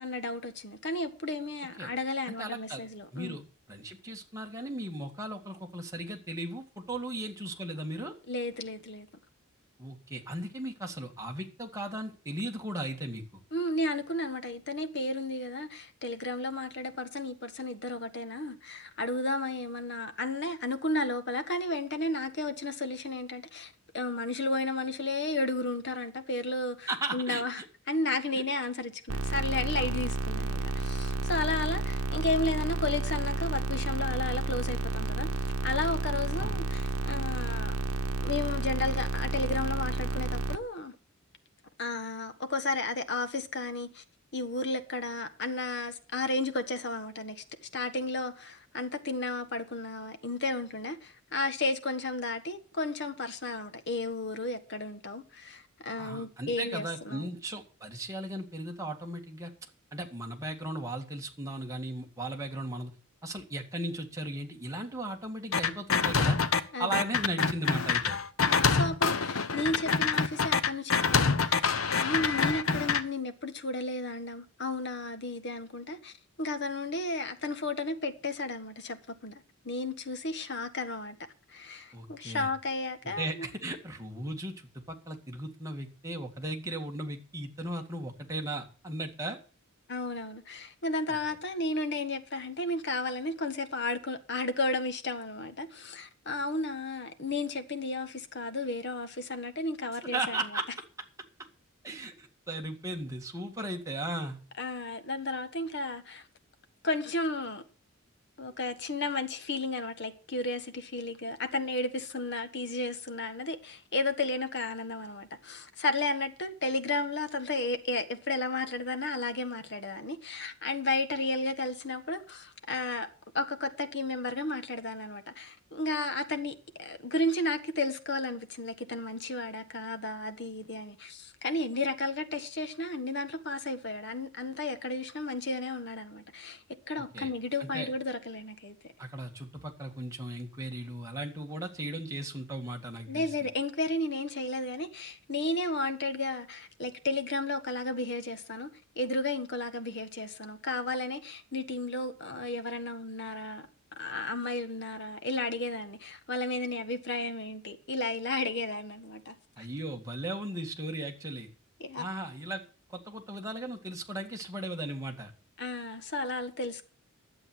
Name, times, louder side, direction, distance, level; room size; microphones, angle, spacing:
voice 1, 0.0-3.4 8.3-9.1 13.5-27.6 27.9-37.7 38.2-40.9 41.8-44.0 44.3-57.3 66.7-67.0 68.5-71.7 72.0-81.2 81.5-83.5 89.9-100.5 104.6-106.2 106.8-107.6 108.4-123.1 123.3-138.8 143.1-148.7 148.9-153.7 154.0-159.7 161.8-162.1 165.6-166.8, left 2 dB, 55° left, 1.5 m, -33 dB
voice 2, 2.3-2.8 3.1-3.4 3.7-8.1 9.8-13.4 26.9-27.4 29.8-30.0 36.4-36.6 56.0-59.5 59.9-62.9 63.2-66.4 66.8-68.2 81.9-82.5 83.0-89.4 91.1-91.2 100.1-100.6 101.8-104.4 137.1-137.3 137.6-137.9 139.0-143.3 159.6-161.5 162.0-162.6 162.9-165.3, right 1 dB, 15° right, 2.0 m, -37 dB
sound 1, 29.1-40.6, right 2 dB, 85° right, 0.8 m, -31 dB
sound 2, 65.5-66.6 66.9-73.0, left 5 dB, 70° left, 1.0 m, -26 dB
11.5 x 7.8 x 7.5 m
head